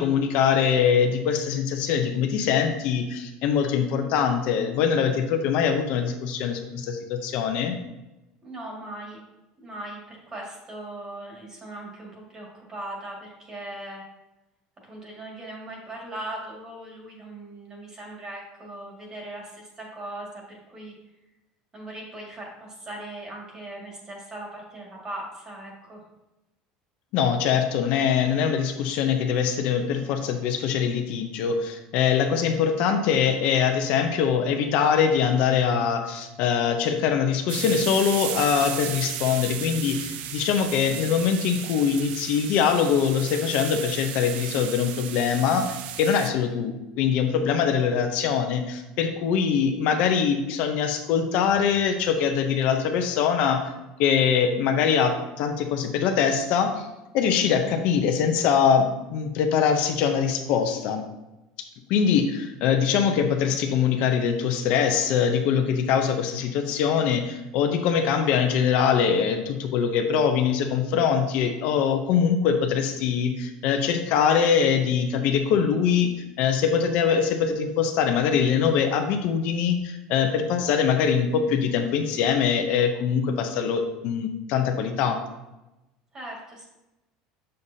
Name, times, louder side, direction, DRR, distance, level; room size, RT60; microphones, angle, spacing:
voice 1, 0.0-7.8 27.1-53.7 54.0-56.9 57.1-61.0 61.9-76.1 76.4-85.2, left 7 dB, 60° left, 5 dB, 0.7 m, -23 dB
voice 2, 8.4-9.2 9.6-14.0 14.8-20.9 21.7-26.0 86.1-86.7, right 1 dB, 25° right, -1 dB, 2.0 m, -39 dB
sound 1, 37.5-46.3, right 11 dB, 55° right, 0.4 m, -35 dB
7.1 x 6.6 x 2.8 m, 0.97 s
cardioid pair, 145°, 3 cm